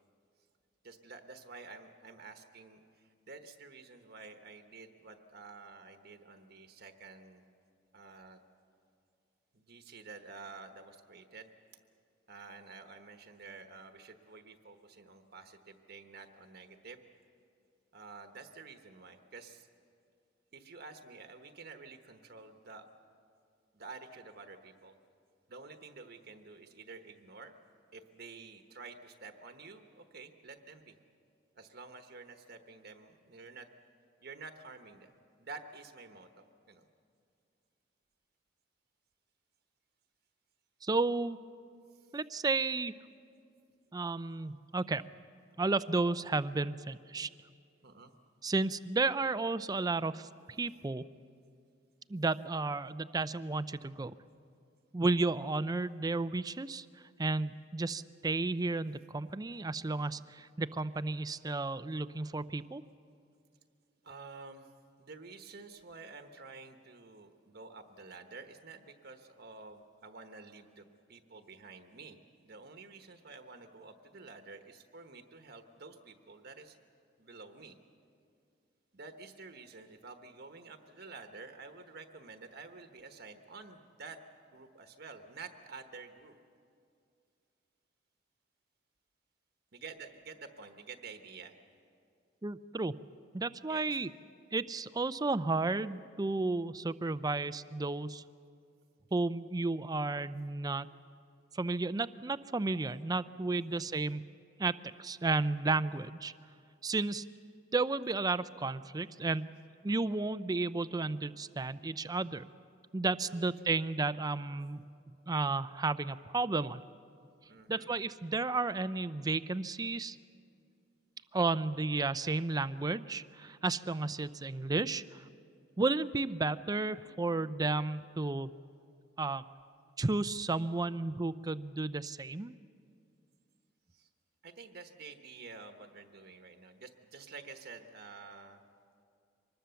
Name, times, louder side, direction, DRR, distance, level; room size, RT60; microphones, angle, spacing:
voice 1, 0.8-7.4 7.9-8.4 9.5-11.5 12.3-17.0 17.9-19.7 20.5-22.9 23.7-25.0 25.5-27.6 27.9-31.0 31.5-33.7 34.2-35.1 35.4-36.9 47.8-48.1 64.0-64.7 65.0-76.8 77.2-77.8 78.9-84.2 84.5-86.4 89.7-91.5 93.7-94.0 103.5-103.8 113.3-113.8 117.5-117.9 133.9-134.1 134.4-138.6, right 4 dB, 60° right, 6 dB, 1.1 m, -50 dB
voice 2, 40.8-41.4 42.1-42.9 43.9-45.0 45.6-47.3 48.4-51.1 52.1-54.1 54.9-56.9 57.2-62.8 92.4-93.0 93.3-94.1 94.5-98.2 99.1-100.9 101.5-104.3 104.6-106.3 106.8-107.2 107.7-109.5 109.8-112.4 112.9-114.8 115.3-116.8 117.7-120.2 121.3-125.2 125.8-128.5 129.2-129.4 130.0-132.5, right 3 dB, 20° right, 15 dB, 0.5 m, -33 dB
24.5 x 20.5 x 7.0 m, 2.4 s
head